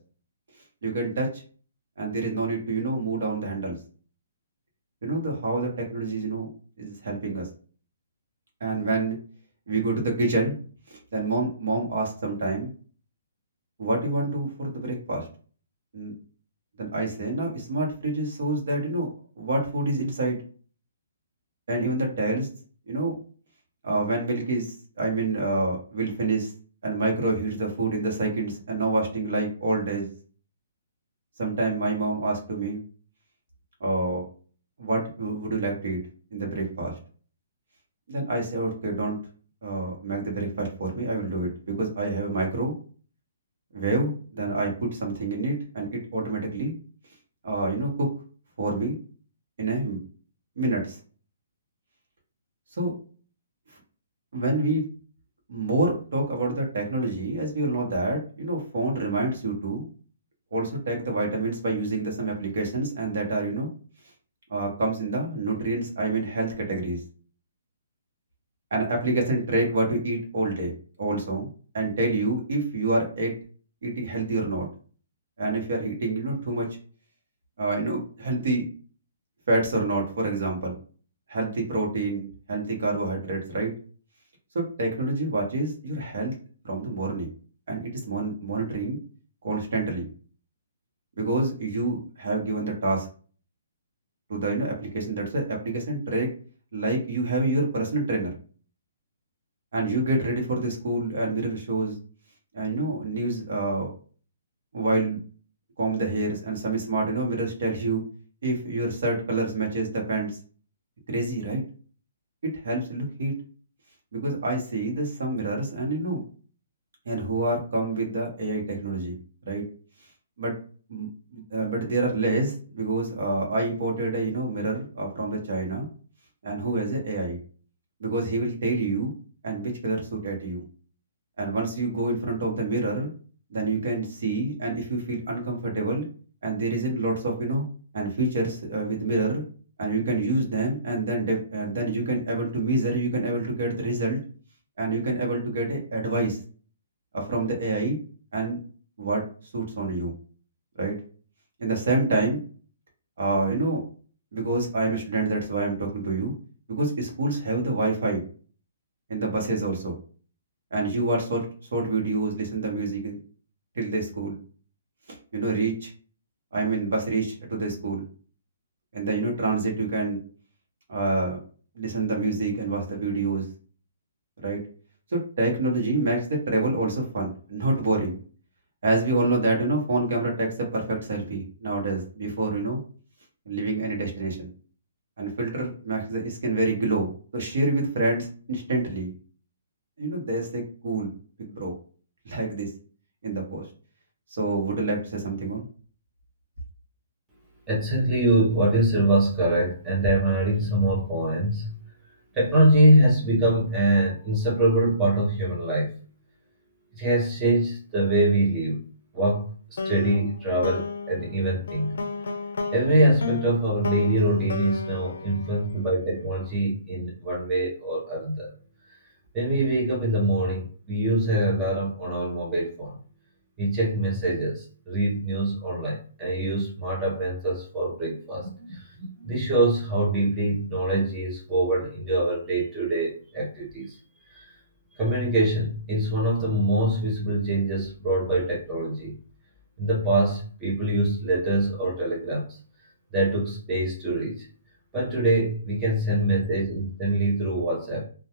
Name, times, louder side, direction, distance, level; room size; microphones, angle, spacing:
voice 1, 0.8-1.4 2.0-3.8 5.0-6.5 6.8-7.5 8.6-9.2 9.7-10.5 11.1-12.7 13.8-15.2 15.9-16.1 16.8-19.1 19.4-20.4 21.7-22.5 22.9-23.1 23.8-26.5 26.8-30.1 31.4-32.8 33.8-34.2 34.8-36.0 36.3-36.9 38.1-39.2 39.6-42.7 43.7-46.7 47.4-48.1 48.6-49.0 49.6-50.0 50.6-51.0 52.8-52.9 54.3-54.8 55.5-59.9 60.5-63.7 64.5-67.0 68.7-70.7 71.0-71.5 71.7-73.3 73.8-74.7 75.4-76.7 77.6-78.6 79.5-80.7 81.3-83.7 84.5-86.3 86.6-87.3 87.7-89.0 89.4-90.1 91.2-93.1 94.3-96.3 96.7-98.3 99.7-101.9 102.5-103.9 104.7-105.2 105.8-108.0 108.4-110.4 111.1-111.6 112.4-113.3 114.1-116.2 117.1-119.2 119.5-119.6 120.4-120.5 120.9-125.9 126.4-127.4 128.0-129.1 129.4-130.6 131.4-133.1 133.5-136.1 136.4-137.6 137.9-139.4 139.8-144.2 144.8-146.4 147.1-148.0 148.3-148.6 149.0-149.2 149.5-150.1 150.8-150.9 151.6-152.5 153.2-153.8 154.3-156.3 156.7-158.2 159.1-159.9 160.7-161.4 161.7-163.2 163.7-164.4 165.1-165.9 166.5-168.0 168.9-170.2 170.9-171.4 171.7-173.4 174.4-174.6 175.1-178.2 178.8-182.8 183.5-184.5 185.2-189.1 190.0-191.1 191.4-191.7 192.2-192.7 193.2-193.6 194.3-195.6, right 2 dB, 60° right, 0.9 m, -27 dB
voice 2, 197.7-201.7 202.3-206.0 207.0-208.9 209.1-209.5 209.8-212.0 212.7-218.5 218.9-219.0 219.3-223.0 223.6-234.6 234.9-239.2 239.8-242.6 243.1-244.5 244.9-248.0, right 1 dB, 10° right, 0.6 m, -24 dB
sound 1, 209.8-216.2, left 4 dB, 80° left, 0.4 m, -33 dB
2.2 x 2.2 x 2.9 m
hypercardioid pair, 175°, 0 cm